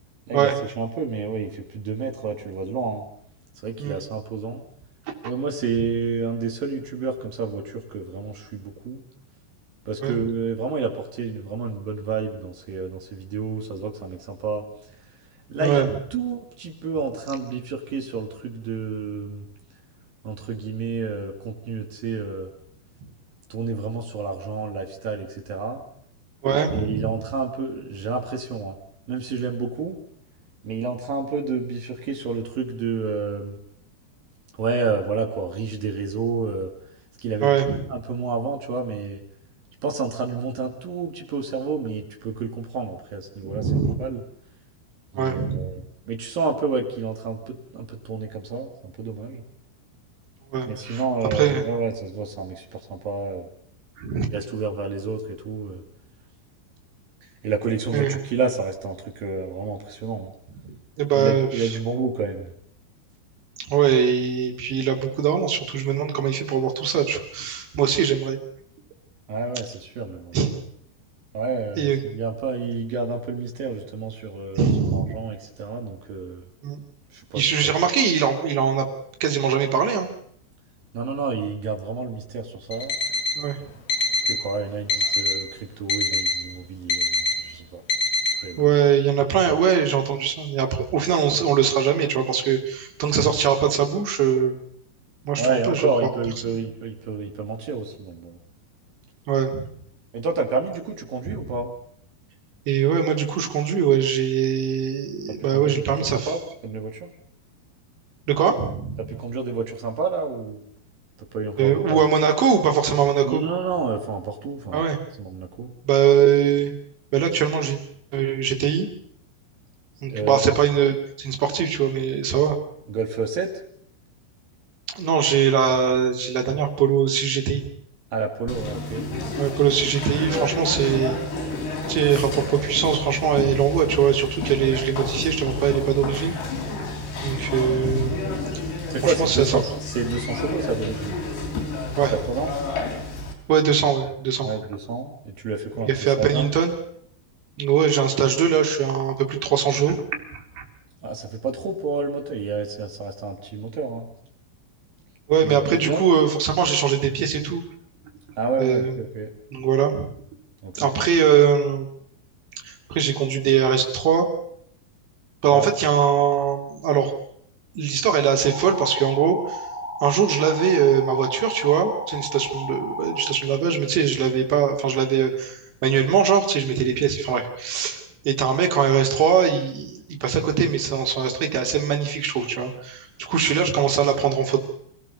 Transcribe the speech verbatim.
Là, il a Ouais. séché un peu, mais ouais, il fait plus de deux mètres, ouais, tu le vois de loin, hein. C'est vrai qu'il est Mm. assez imposant. Ouais, moi, c'est un des seuls youtubeurs comme ça, voiture, que vraiment je suis beaucoup. Parce que Ouais. euh, vraiment, il a porté une- vraiment une bonne vibe dans ses, euh, dans ses vidéos. Ça se voit que c'est un mec sympa. Là, il est un Ouais. tout petit peu en train de bifurquer sur le truc de, entre guillemets, euh, contenu, tu sais, euh, tourné vraiment sur l'argent, le lifestyle, et cetera. Et Ouais. il est en train un peu, j'ai l'impression, hein, même si je l'aime beaucoup, mais il est en train un peu de bifurquer sur le truc de, euh, ouais, euh, voilà quoi, riche des réseaux, euh, ce qu'il avait Ouais. un peu moins avant, tu vois, mais je pense que c'est en train de lui monter un tout petit peu au cerveau, mais tu peux que le comprendre après à ce niveau-là, c'est normal. Mais, Ouais. euh, mais tu sens un peu ouais, qu'il est en train un peu, un peu de tourner comme ça, c'est un peu dommage. Ouais. Mais sinon, euh, Après, ouais, ouais, ça se voit, c'est un mec super sympa, euh, il reste ouvert vers les autres et tout. euh. Et la collection de voitures et, qu'il a, ça reste un truc euh, vraiment impressionnant, hein. et Il a, bah, il a du bon goût quand même. ouais, et puis il a beaucoup d'argent, surtout je me demande comment il fait pour avoir tout ça, tu vois. Moi aussi j'aimerais. Ouais, ouais, c'est sûr, mais bon. Ouais, euh, Et, il, y a un peu- il garde un peu le mystère justement sur euh, son argent, et cetera. Donc, euh, euh, je sais pas j'ai trop. j'ai remarqué, il en, il en a quasiment jamais parlé, hein. Non, non, non, il garde vraiment le mystère sur ça. Ouais. Que quoi, il y en a qui disent euh, crypto, il y en a qui disent immobilier, mais je sais pas. Après, bon. Ouais, il y en a plein, ouais, j'ai entendu ça. Mais après, au final, on, s- on le sera jamais, tu vois, parce que tant que ça sortira pas de sa bouche, euh, moi je Ouais, trouve et pas, je vais encore, il croire peut, il personne. peut, il peut, il peut, il peut mentir aussi, donc bon. Ouais. Et toi, t'as le permis, du coup, tu conduis ou pas? Et ouais, moi du coup je conduis, ouais, T'as j'ai. pu Bah ouais, conduire j'ai le des permis, trucs ça sympas, fait. comme les voitures? De quoi? T'as pu conduire des voitures sympas là ou t'as pas eu encore Euh, Ou à l'occasion? Monaco, ou pas forcément à Non, Monaco? non, non, euh, enfin partout, Ah enfin ouais. pas forcément Monaco. Bah, euh, bah là actuellement j'ai euh, G T I. Donc, bah, c'est Euh, pas une, c'est une sportive, tu vois, mais ça va. Golf sept. Non, j'ai la, j'ai la dernière Polo six G T I. Ah, la Polo, ouais, ok. Ouais, Polo six G T I, franchement, c'est. Tu sais, rapport poids-puissance, franchement, elle envoie, tu vois. Surtout qu'elle est, je l'ai modifiée, je te montre pas, elle est pas d'origine. Donc, euh, C'est quoi, franchement, c'est c'est ça. deux cents, c'est deux cents chevaux, ça d'origine? Ouais, quatre-vingts? ouais, deux cents, ouais, deux cents. Ouais, deux cents. Et tu l'as fait quoi, un Il a fait à test peine une tonne. Ouais, j'ai un stage deux là, je suis à un peu plus de trois cents jours. Ah, ça fait pas trop pour euh, le moteur. Il y a- ça, ça reste un petit moteur, hein. Ouais, mais Il après, roule du bien. coup, euh, forcément, j'ai changé des pièces et tout. Ah ouais, ouais, ok, Euh, ok. donc voilà. Ok. Après, euh, après j'ai conduit des R S trois. Bah, en Ouais. fait, il y a un. Alors, l'histoire, elle est assez folle parce qu'en gros, un jour, je lavais euh, ma voiture, tu vois. C'est une station de, bah, une station de lavage, mais tu sais, je lavais pas. Enfin, je lavais euh, manuellement, genre, tu sais, je mettais les pièces. Enfin, bref. Et t'as un mec en R S trois, il, il passe à côté, mais son, son R S trois était assez magnifique, je trouve, tu vois. Du coup, je suis là, je commence à la prendre en photo.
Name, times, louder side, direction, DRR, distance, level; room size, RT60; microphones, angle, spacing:
voice 1, 0.3-3.1 3.6-4.6 5.2-9.0 9.9-14.6 15.5-19.5 20.2-22.5 23.5-25.8 26.7-28.8 29.1-30.0 30.6-33.6 34.6-36.7 37.2-37.5 37.9-39.2 39.8-43.7 44.0-44.2 45.1-49.4 50.7-53.5 54.3-55.8 57.2-60.3 61.1-62.5 69.3-70.4 71.3-76.5 77.1-77.7 80.9-82.9 84.3-87.8 88.4-88.7 89.2-89.6 95.4-98.4 100.1-101.7 105.5-107.1 109.0-110.6 111.3-112.0 113.2-114.8 115.2-115.7 120.1-120.5 122.9-123.5 128.1-129.1 138.9-141.2 142.1-142.6 144.4-146.5 151.0-154.1 155.4-155.6 155.9-156.1 158.4-159.3 160.6-160.9 165.5-165.7, right 4 dB, 55° right, 3 dB, 4.1 m, -29 dB
voice 2, 26.4-27.1 37.4-37.8 43.4-43.9 45.2-45.8 50.5-51.0 51.3-51.6 54.0-54.3 57.9-58.1 60.7-61.7 63.7-68.4 70.3-70.5 71.8-72.0 74.6-75.1 76.6-76.8 77.3-78.9 79.2-80.1 83.4-83.6 88.6-94.5 95.3-95.9 96.5-96.6 99.3-99.6 101.3-101.5 102.7-106.3 108.3-109.0 111.6-113.4 114.7-115.0 115.9-116.7 117.1-117.8 118.1-118.9 120.0-122.6 124.9-127.6 129.2-131.2 131.9-136.3 136.8-138.3 139.0-139.5 142.0-142.1 143.5-144.5 145.9-146.7 147.6-150.2 150.6-150.7 155.3-157.6 158.6-159.0 159.5-160.1 160.8-161.9 162.6-164.3 165.4-167.1 167.8-169.6 170.0-184.6, right 8 dB, 85° right, 4 dB, 5.0 m, -21 dB
Alarm, 82.7-83.4 83.9-84.4 84.9-85.4 85.9-86.4 86.9-87.4 87.9-88.4, left 2 dB, 40° left, 2.4 m, -24 dB
Conversation, 128.5-143.3, left 3 dB, 80° left, 5.7 m, -30 dB
sound 1, 168.3-173.3, equal, 5° left, 2.4 m, -33 dB
27.0 x 17.5 x 6.9 m, 0.65 s
omnidirectional pair, 4.9 m